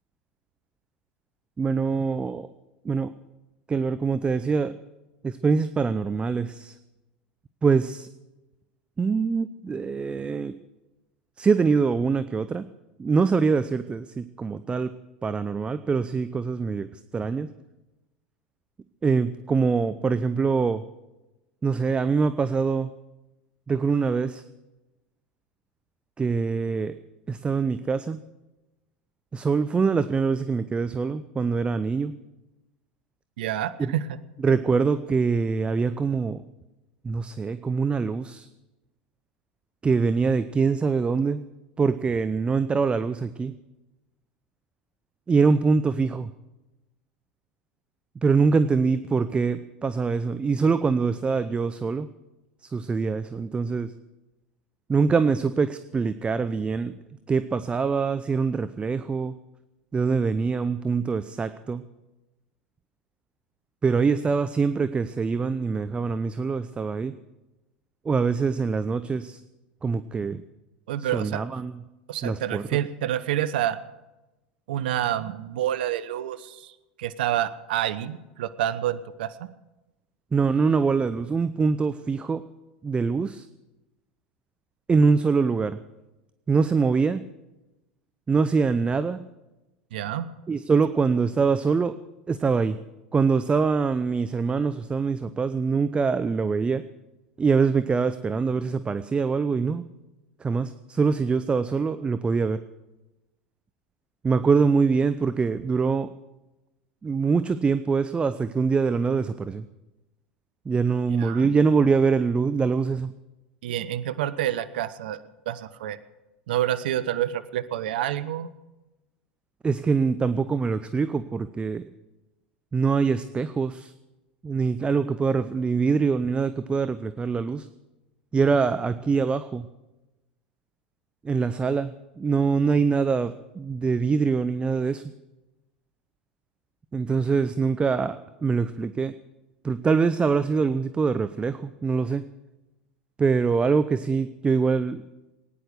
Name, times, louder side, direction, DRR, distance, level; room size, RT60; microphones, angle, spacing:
voice 1, 1.6-2.5 2.8-3.1 3.7-4.8 5.2-6.7 7.6-8.1 9.0-10.6 11.4-12.7 13.0-15.0 15.2-17.5 19.0-20.8 21.6-22.9 23.7-24.4 26.2-27.0 27.3-28.2 29.3-32.2 33.8-33.9 34.4-36.4 37.0-38.5 39.8-41.4 41.8-43.5 45.3-46.3 48.2-52.1 52.6-53.9 54.9-57.0 57.3-59.4 59.9-61.8 63.8-67.2 68.0-69.4 69.8-70.4 71.0-71.8 72.2-72.6 80.3-82.4 82.8-83.5 84.9-85.8 86.5-87.3 88.3-89.2 90.5-92.0 92.3-92.8 93.1-96.8 97.4-99.8 100.4-102.6 104.2-106.1 107.0-109.6 110.7-113.1 119.6-121.9 122.7-123.9 124.4-127.7 128.3-129.7 131.2-135.0 136.9-139.2 139.6-142.3 143.2-145.0, right 5 dB, 20° right, 12 dB, 0.6 m, -24 dB
voice 2, 33.4-34.2 34.5-34.6 70.9-71.4 72.1-73.8 74.7-76.7 77.0-79.5 89.9-90.3 111.2-111.5 113.6-115.2 115.5-116.0 116.5-118.5, right 12 dB, 70° right, 13 dB, 0.8 m, -28 dB
19.0 x 9.9 x 6.8 m, 1.0 s
hypercardioid pair, 85°, 5 cm